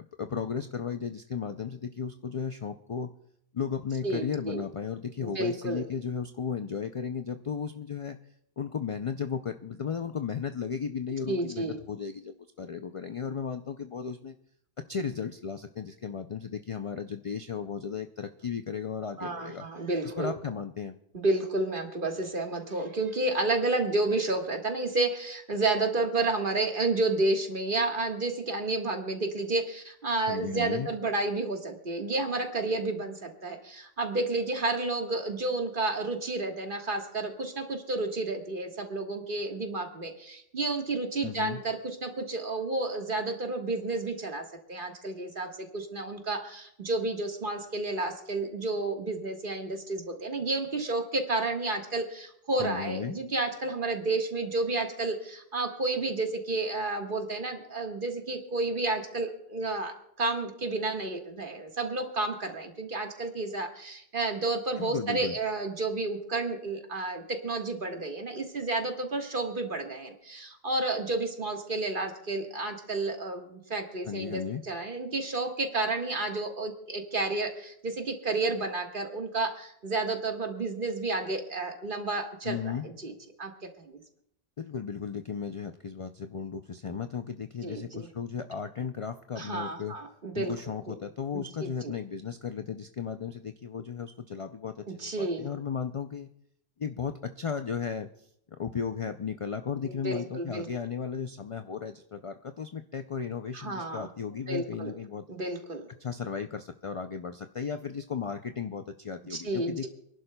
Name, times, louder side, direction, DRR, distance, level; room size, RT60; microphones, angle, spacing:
voice 1, 0.0-3.1 3.5-8.2 8.6-14.3 14.9-19.7 20.0-20.9 30.3-30.9 41.2-41.6 52.6-53.2 64.8-65.4 74.0-74.6 82.4-82.9 84.6-89.9 90.3-96.3 96.8-98.1 98.5-105.3 106.0-109.9, left 6 dB, 50° left, 7 dB, 0.4 m, -35 dB
voice 2, 4.0-4.6 5.2-5.8 11.3-11.8 19.2-20.3 21.1-44.4 44.7-83.1 83.4-83.5 83.9-84.0 87.6-88.1 89.4-90.5 90.9-91.0 91.3-91.9 95.0-95.5 99.8-100.7 103.5-104.1 104.5-104.9 105.3-105.9 109.3-109.9, right 2 dB, 55° right, 3 dB, 1.7 m, -31 dB
28.0 x 11.0 x 2.2 m, 0.73 s
omnidirectional pair, 1.1 m